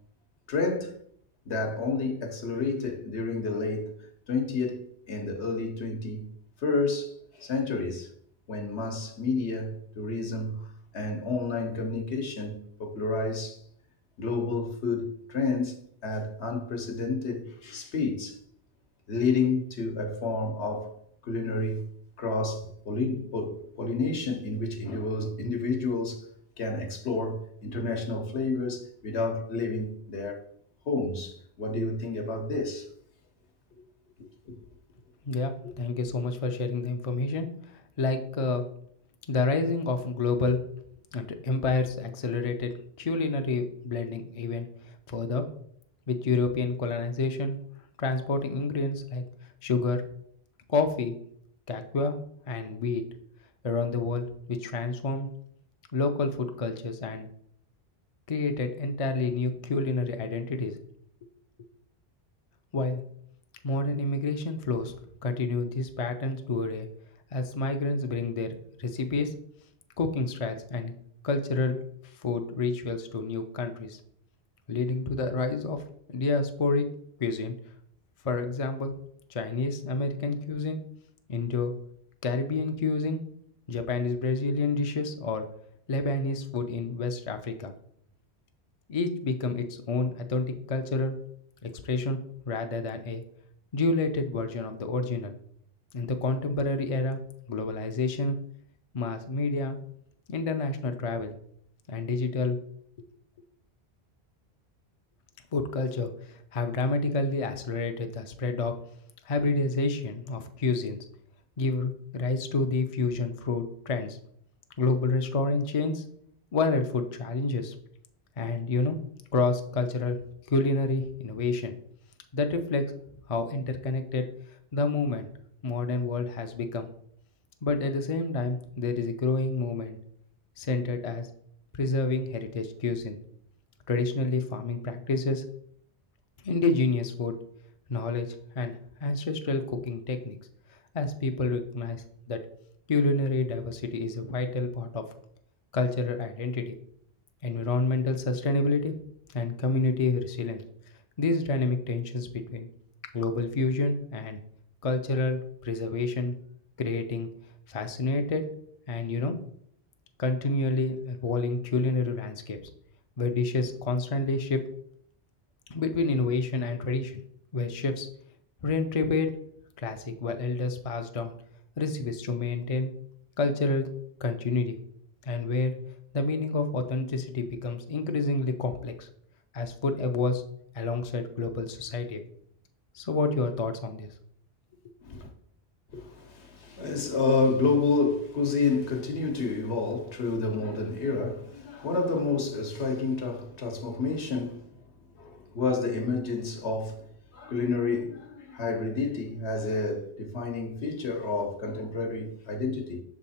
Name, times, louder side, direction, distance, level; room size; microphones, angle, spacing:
voice 1, 0.5-1.0 1.5-3.9 4.3-6.2 6.6-8.1 8.5-10.6 10.9-13.6 14.2-15.7 16.0-18.4 19.1-20.9 21.2-21.8 22.2-26.3 26.6-30.4 30.9-32.9 33.7-33.8 34.5-34.6 35.6-35.7 185.0-185.3 185.9-194.7 195.2-197.1 197.3-203.0, left 3 dB, 75° left, 1.2 m, -30 dB
voice 2, 35.2-38.7 39.3-40.6 41.1-45.5 46.1-47.6 48.0-49.3 49.6-50.1 50.7-51.2 51.7-52.2 52.5-53.0 53.6-55.3 55.9-57.3 58.3-60.8 62.7-63.0 63.6-64.9 65.2-66.9 67.3-68.5 68.8-69.3 70.0-70.9 71.2-71.8 72.2-74.0 74.7-75.8 76.1-76.9 77.2-77.5 78.2-78.9 79.3-80.8 81.3-81.7 82.2-83.2 83.7-85.4 85.9-87.7 88.9-91.2 91.6-92.2 92.5-93.2 93.7-95.3 95.9-97.2 97.5-98.4 98.9-99.8 100.3-101.4 101.9-102.6 103.0-103.1 105.5-108.7 109.3-111.0 111.6-114.2 114.8-116.0 116.5-117.7 118.4-119.0 119.3-120.2 120.5-121.7 122.3-122.9 123.3-124.3 124.7-125.3 125.6-126.9 127.6-130.0 130.6-131.3 131.7-133.2 133.9-135.4 136.4-137.4 137.9-138.8 139.0-140.4 140.9-142.4 142.9-145.0 145.7-146.8 147.4-148.9 149.3-150.6 151.2-152.7 153.1-154.4 154.8-156.3 156.8-157.3 157.7-158.5 158.9-159.4 160.2-162.6 163.2-164.6 165.7-167.2 167.5-168.1 168.6-169.3 169.8-171.3 171.8-172.9 173.4-173.9 174.2-174.8 175.3-175.7 176.1-179.1 179.5-180.4 180.7-182.2 182.9-184.1, left 3 dB, 45° left, 0.5 m, -28 dB
6.4 x 3.6 x 4.1 m
omnidirectional pair, 1.1 m